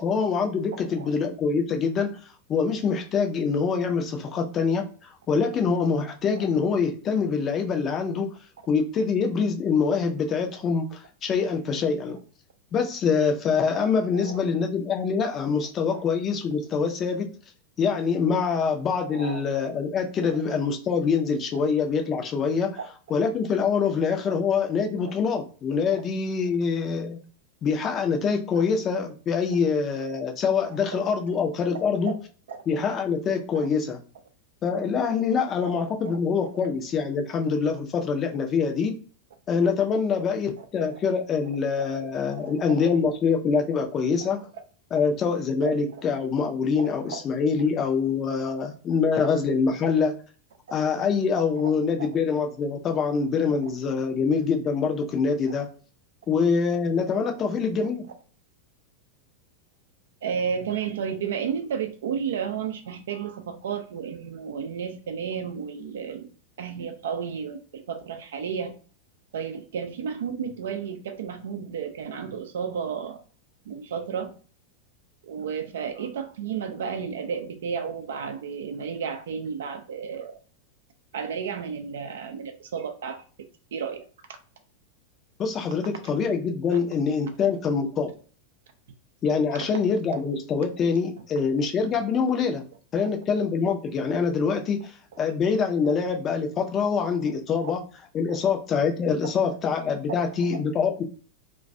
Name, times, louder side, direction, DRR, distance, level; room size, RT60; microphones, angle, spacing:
voice 1, 0.0-2.2 2.5-4.9 5.3-8.3 8.7-12.2 12.7-17.3 17.8-22.8 23.1-27.2 27.6-32.1 32.7-34.0 34.6-38.9 39.5-44.5 44.9-50.1 50.7-55.7 56.3-58.1 85.4-88.1 89.2-92.6 92.9-94.8 95.2-97.8 98.1-101.0, left 5 dB, 30° left, 4 dB, 0.4 m, -25 dB
voice 2, 30.7-31.0 32.0-32.1 32.5-32.6 33.5-33.7 35.6-36.1 36.4-36.5 40.6-40.7 41.8-41.9 42.3-43.0 45.6-45.7 46.8-47.2 49.1-49.3 50.7-50.8 51.6-51.7 52.0-52.1 60.2-66.3 66.6-68.8 69.3-73.2 73.7-74.3 75.2-80.4 81.1-83.2 83.7-84.0 89.6-89.7 90.1-90.2 95.8-95.9 97.5-97.7 98.3-98.4 100.4-100.6, right 7 dB, 60° right, 7 dB, 0.4 m, -33 dB
2.3 x 2.2 x 2.5 m, 0.39 s
figure-of-eight pair, 90°, 0 cm